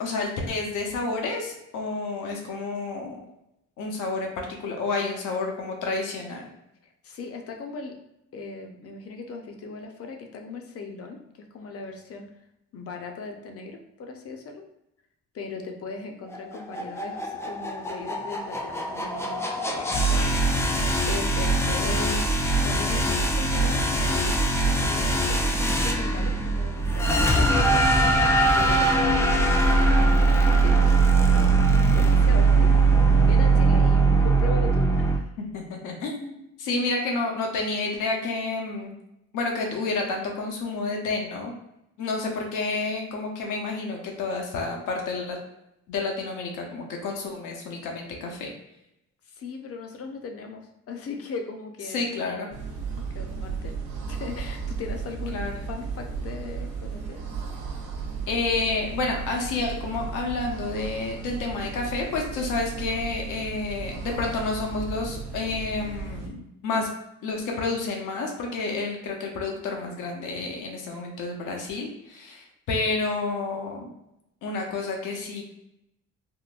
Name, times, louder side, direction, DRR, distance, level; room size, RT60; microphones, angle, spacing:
voice 1, 0.0-3.2 3.8-6.5 23.3-23.4 35.4-38.9 39.3-41.5 42.0-45.4 45.9-48.5 51.9-52.5 55.3-55.5 58.3-66.9 67.2-73.9 74.4-75.4, left 3 dB, 90° left, 1 dB, 0.7 m, -30 dB
voice 2, 6.8-8.0 8.3-12.3 12.7-14.6 15.3-22.3 22.6-24.4 24.7-31.0 31.3-31.5 31.9-32.7 33.2-35.2 49.2-52.0 52.9-53.7 54.1-55.4 55.7-57.2, left 3 dB, 50° left, 4 dB, 0.6 m, -38 dB
sound 1, 16.3-35.2, right 3 dB, 10° left, 0.3 m, -21 dB
sound 2, 52.5-66.3, right 5 dB, 90° right, 0.7 m, -35 dB
3.7 x 2.1 x 2.4 m, 0.83 s
cardioid pair, 90°, 30 cm